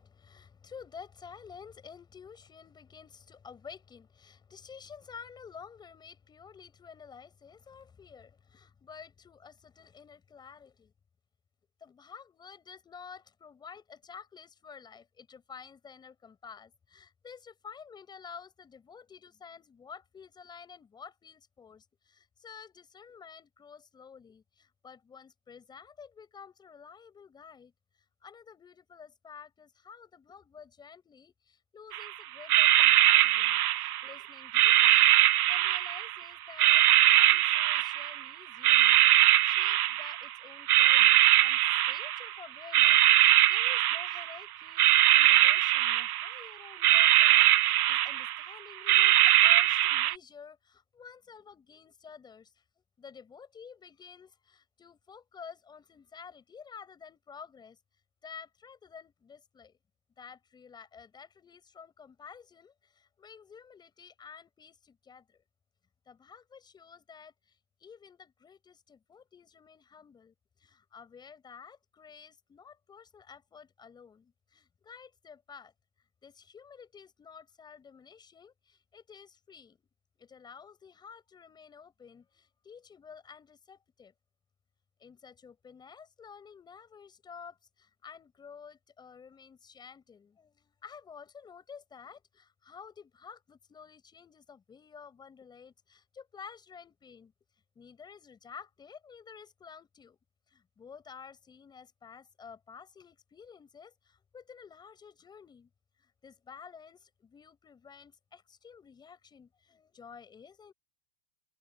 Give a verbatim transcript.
Through that silence, intuition begins to awaken. Decisions are no longer made purely through analysis or fear, but through a subtle inner clarity. The Bhagavad does not provide a checklist for life, it refines the inner compass. This refinement allows the devotee to sense what feels aligned and what feels forced. Such discernment grows slowly, but once present, it becomes a reliable guide. Another beautiful aspect is how the Bhagavad gently loosens the grip of comparison. Listening deeply, one realizes that every soul's journey is unique, shaped by its own karma and stage of awareness. There is no hierarchy in devotion, no higher or lower path. This understanding removes the urge to measure oneself against others. The devotee begins to focus on sincerity rather than progress, depth rather than display. That, reali- uh, that release from comparison brings humility and peace together. The Bhagavad shows that even the greatest devotees remain humble, aware that grace, not personal effort alone, guides their path. This humility is not self diminishing, it is freeing. It allows the heart to remain open, teachable, and receptive. In such openness, learning never stops and growth uh, remains gentle. I have also noticed that how the Bhagavad slowly changes the way uh, one relates to pleasure and pain. Neither is rejected, neither is clung to. Both are seen as pass, uh, passing experiences within a larger journey. This balanced view prevents extreme reaction. Joy is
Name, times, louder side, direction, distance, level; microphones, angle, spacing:
voice 1, 0.0-10.9 11.8-27.7 28.2-35.1 35.4-44.9 45.1-52.6 53.0-57.8 58.2-59.8 60.2-65.4 66.1-70.3 70.6-75.7 76.2-79.8 80.2-84.1 85.0-97.3 97.7-100.2 100.5-105.7 106.0-110.7, left 6 dB, 10° left, 6.4 m, -51 dB
sound 1, 31.9-32.1 32.5-34.1 34.5-36.2 36.6-38.2 38.6-40.3 40.7-42.3 42.7-44.4 44.7-46.5 46.8-48.5 48.9-50.1, right 13 dB, 75° right, 1.0 m, -22 dB
supercardioid pair, 175°, 45 cm